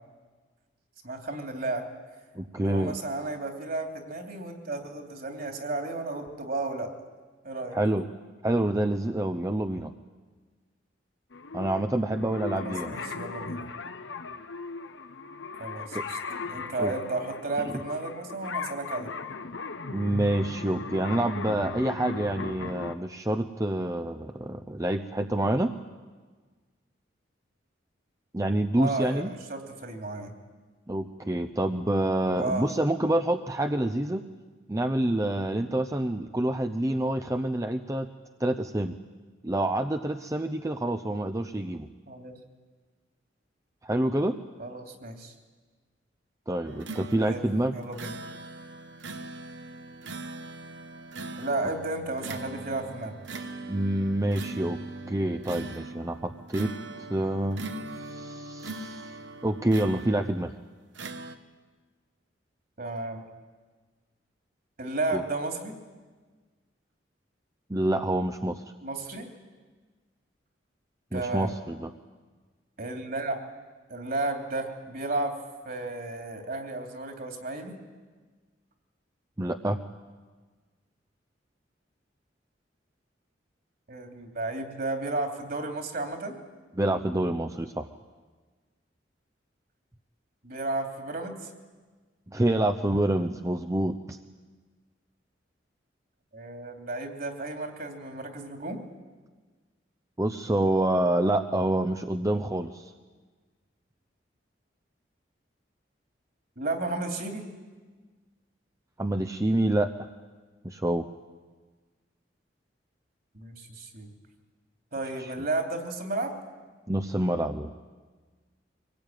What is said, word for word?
اسمها خمن اللاعب. اللي هو اوكي. مثلا انا يبقى في لاعب في دماغي وانت هتفضل تسالني اسئله عليه وانا ارد بقى او لا. ايه رايك؟ حلو. حلو، ده لذيذ قوي، يلا بينا. انا عامه بحب قوي الالعاب دي خلاص يعني. ماشي يلا بينا. خلاص قشطة. انت ابدا حط لاعب في دماغك مثلا وانا اسالك عليه. ماشي اوكي، هنلعب اي حاجه يعني، آه، مش شرط آه، لعيب في حته معينه يعني، دوس اه يعني. يعني مش شرط فريق معين. اوكي طب، آه، بص اه ممكن بقى نحط حاجه لذيذه. نعمل آه، انت مثلا كل واحد ليه ان هو يخمن اللعيب تلات تلات اسامي. لو عدى تلات اسامي دي كده خلاص هو ما يقدرش يجيبه. خلاص. حلو كده. خلاص ماشي. طيب انت في لعيب في حلو دماغك؟ يلا بينا. لا ابدا انت مثلا خلي في لاعب في دماغك. ماشي اوكي. طيب ماشي، انا حطيت. آه، اوكي يلا، في لعيب في دماغي. تمام. اللاعب ده مصري؟ لا هو مش مصري. مصري. مش تمام. مصري لا. اللاعب اللاعب ده بيلعب في اهلي او الزمالك او اسماعيلي؟ لا. اللعيب ده بيلعب في الدوري المصري عامة؟ بيلعب في الدوري المصري صح. بيلعب في بيراميدز؟ بيلعب في بيراميدز مظبوط. آه، اللعيب ده في أي مركز من مراكز الهجوم؟ بص هو، لا هو مش قدام خالص. اللاعب ده محمد الشيبي؟ محمد الشيمي لا، مش هو. مش الشيبي. طيب مش اللاعب ده في نص الملعب؟ نص الملعب.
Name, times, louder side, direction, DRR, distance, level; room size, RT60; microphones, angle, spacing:
voice 1, 1.0-1.8 2.6-6.9 7.4-7.8 12.5-13.9 15.6-16.2 16.5-19.1 28.8-30.3 32.3-32.6 42.1-42.4 44.6-45.3 47.2-47.4 47.7-48.2 51.4-53.1 62.8-63.2 64.8-65.8 68.8-69.3 71.1-71.5 72.8-73.4 73.9-75.3 75.6-77.8 83.9-86.4 90.4-91.4 96.3-98.8 106.6-107.4 113.3-114.1 114.9-116.3, right 2 dB, 50° right, 4 dB, 3.2 m, -33 dB
voice 2, 2.3-2.9 7.7-8.0 8.4-9.9 11.5-12.9 15.9-16.0 16.8-16.9 19.9-25.7 28.3-29.3 30.9-34.2 34.7-38.1 38.4-38.9 39.4-41.9 43.8-44.3 46.5-47.7 53.7-54.8 55.1-56.7 57.1-57.6 58.0-59.1 59.4-60.5 65.1-65.2 67.7-68.6 71.1-71.9 79.4-79.8 86.7-87.9 92.3-94.2 100.2-102.9 109.0-110.1 110.6-111.1 116.9-117.7, right 1 dB, 15° right, 6 dB, 0.7 m, -27 dB
sound 1, 11.3-22.9, left 4 dB, 75° left, 1.0 m, -37 dB
sound 2, 46.7-60.5 61.0-61.4, right 2 dB, 75° right, 1.3 m, -40 dB
24.0 x 19.0 x 9.2 m, 1.4 s
head